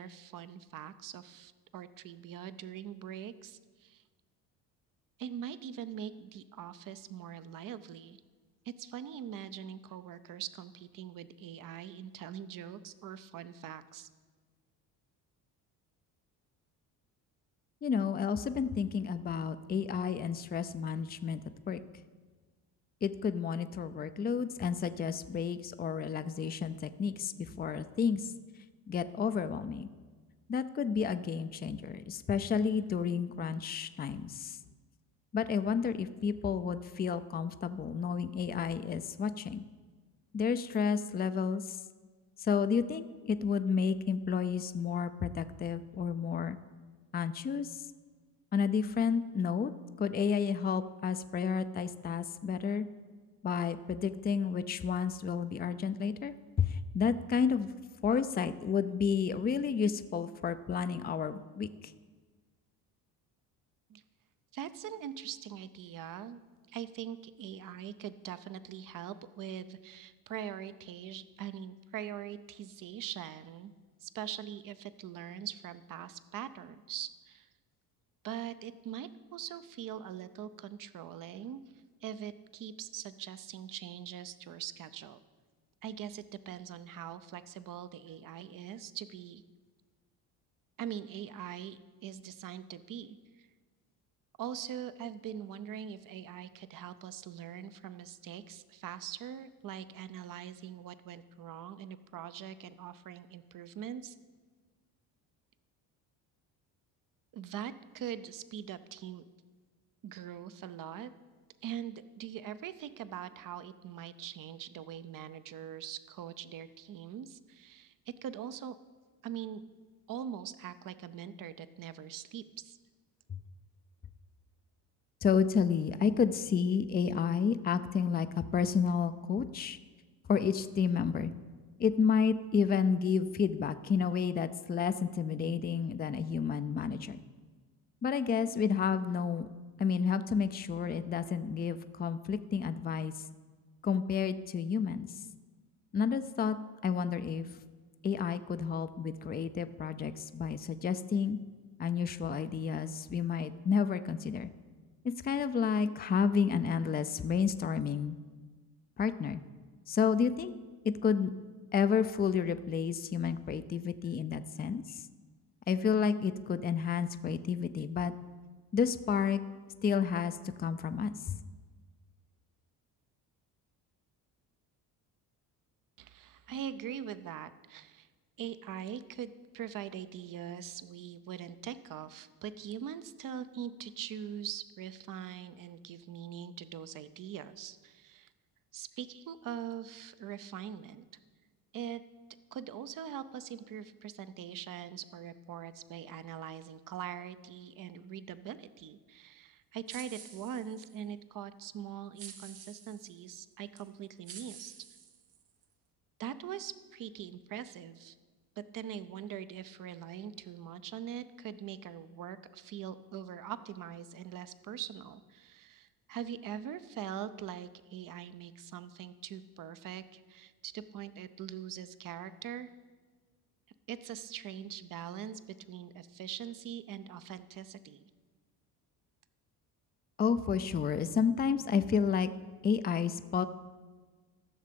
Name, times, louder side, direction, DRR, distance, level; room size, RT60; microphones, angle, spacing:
voice 1, 0.0-4.0 5.2-8.2 8.7-14.1 63.9-64.0 64.5-66.4 66.7-73.7 74.0-77.5 78.2-81.6 82.0-85.2 85.8-89.4 90.8-93.5 94.4-104.2 107.3-109.2 110.0-111.1 111.6-117.9 118.2-118.8 119.2-119.6 120.1-122.8 176.0-178.1 178.4-188.3 188.7-191.1 191.7-192.0 192.5-204.7 206.2-208.2 208.6-222.7 223.9-225.4 225.7-228.1, right 10 dB, 45° right, 14 dB, 0.7 m, -43 dB
voice 2, 17.8-21.4 21.7-21.8 23.0-28.3 28.9-29.9 30.5-34.6 35.3-39.6 40.3-41.8 42.4-46.6 47.1-47.8 48.5-49.7 50.0-52.9 53.4-57.7 58.0-61.7 123.3-123.4 125.2-129.8 130.3-131.3 131.8-137.2 138.0-139.5 139.8-143.2 143.8-145.2 145.9-146.6 146.8-147.5 148.0-151.4 151.8-154.5 155.0-158.2 159.0-159.4 159.9-160.5 160.8-161.3 161.7-165.0 165.7-168.1 168.7-169.4 169.8-171.4 230.2-232.3 232.6-233.5, left 6 dB, 20° left, 12 dB, 0.5 m, -31 dB
Shaker light, 199.9-201.0 202.2-203.1 203.8-203.9 204.3-205.6, right 8 dB, 90° right, 1.1 m, -50 dB
14.0 x 6.5 x 5.2 m, 1.4 s
supercardioid pair, 75°, 44 cm